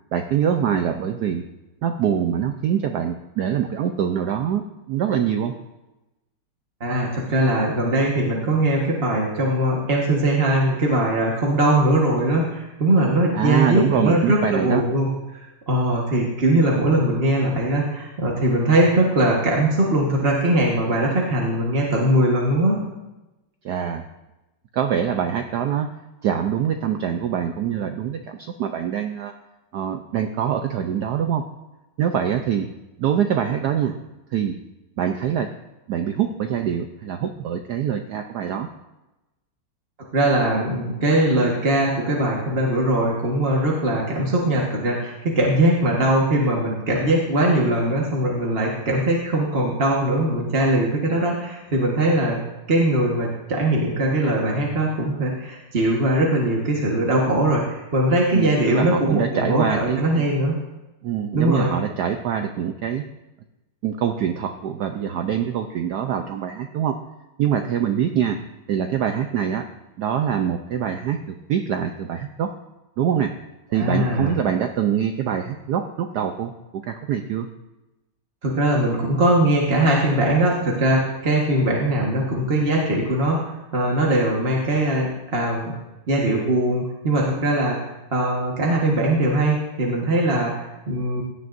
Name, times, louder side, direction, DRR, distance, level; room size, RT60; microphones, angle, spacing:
voice 1, 0.1-1.4 1.8-5.5 13.3-14.9 23.6-24.0 24.7-25.9 26.2-29.3 29.7-31.5 32.0-32.7 33.0-33.9 34.3-34.6 35.0-35.5 35.9-38.7 58.3-60.2 61.0-63.0 63.8-67.0 67.4-68.4 68.7-69.7 70.0-72.5 73.0-73.3 73.7-77.5, right 9 dB, 80° right, 6 dB, 0.9 m, -24 dB
voice 2, 6.8-22.8 40.1-52.4 52.7-60.6 61.3-61.7 73.7-74.3 78.4-83.4 83.7-85.7 86.1-87.8 88.1-91.2, right 1 dB, 30° right, -2 dB, 1.3 m, -21 dB
16.5 x 9.9 x 2.6 m, 1.0 s
omnidirectional pair, 2.4 m